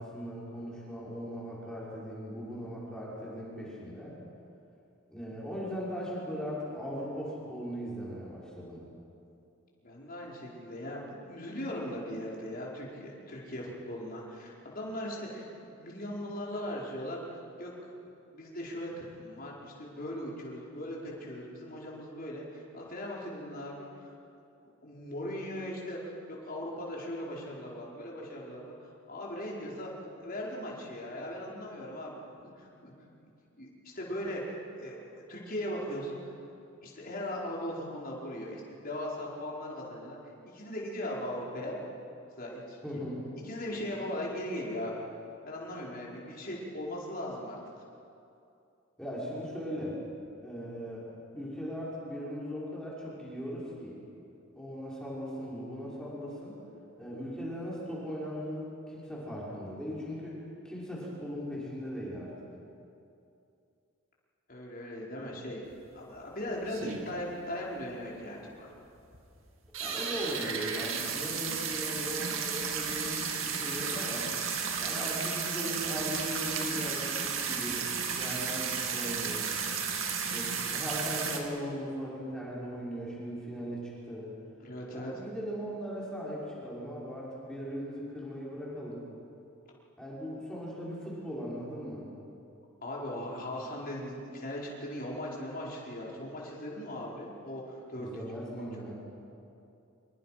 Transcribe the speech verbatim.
Aslında konuşma, o ona hakaret edeyim, bu buna hakaret edeyim peşinde. Ee, o yüzden daha çok böyle artık Avrupa futbolunu izlemeye başladım. Ben de aynı şekilde ya, üzülüyorum da bir yerde ya Türkiye Türkiye futboluna. Adamlar işte milyon dolarlar harcıyorlar. Yok, bizde şöyle takım var, işte böyle uçuyoruz, böyle kaçıyoruz, bizim hocamız böyle. Al Fenerbahçe dedin abi. Mourinho'ya işte yok Avrupa'da şöyle başarılar var, böyle başarılar var. Abi Rangers'a verdi maçı ya. Ya ben anlamıyorum abi. İşte böyle e, Türkiye'ye bakıyorsun. İşte her Anadolu takımına vuruyor. İşte devasa puanlar kazanıyor. İkisi de gidiyor abi Avrupa'ya. Mesela hiç, Hı hı. ikisi de bir şey yapamadan geri geliyor abi. Ben anlamıyorum yani. Bir, bir şey olması lazım artık. Ya şimdi şöyle, e, ülkede artık birbirimizi o kadar çok yiyoruz ki o ona sallasın, bu buna sallasın. E, ülkede nasıl top oynandığını kimse farkında değil. Çünkü kimse futbolun peşinde değil artık. Öyle öyle değil mi şey? Ama bir de biraz da şu daim, daim dönüyor ya acaba. Ya öyle oluyor ya. İnternette oynuyor, şimdi finale çıktı. Evet evet. Yani gidelim onlara sahip çıkalım abi, artık birbirimizi kırmayı bırakalım. Yani bu sonuçta bir futbol, anladın mı? Abi o Hakan dedin finale çıktı diye o maç ne maçtı ya? Son maçı izledin mi abi? O dördüncü İzlemez miyim maç. ya?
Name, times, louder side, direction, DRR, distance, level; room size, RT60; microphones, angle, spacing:
voice 1, 0.0-4.1 5.1-8.8 42.8-43.2 49.0-50.0 50.4-51.1 51.3-54.0 54.5-56.6 57.0-60.4 60.6-62.3 65.2-65.3 69.8-74.3 74.8-79.6 80.3-84.3 84.9-89.0 90.0-92.1 98.0-98.9, equal, 5° left, -7 dB, 5.9 m, -38 dB
voice 2, 9.8-17.7 18.3-24.1 24.8-28.7 29.1-32.9 33.6-33.7 33.9-36.3 36.8-40.2 40.4-41.8 42.4-43.0 43.4-45.0 45.4-47.6 64.5-65.7 65.9-68.7 84.6-85.1 92.8-98.2 98.5-98.7, left 1 dB, 45° left, -4 dB, 4.9 m, -39 dB
sound 1, 65.7-65.8 66.2-66.3 66.6-67.3 67.7-67.8 67.9-68.0 68.4-68.5 69.0-69.3 69.7-81.4, right 6 dB, 75° right, 2.5 m, -33 dB
27.0 x 23.0 x 6.0 m, 2.6 s
head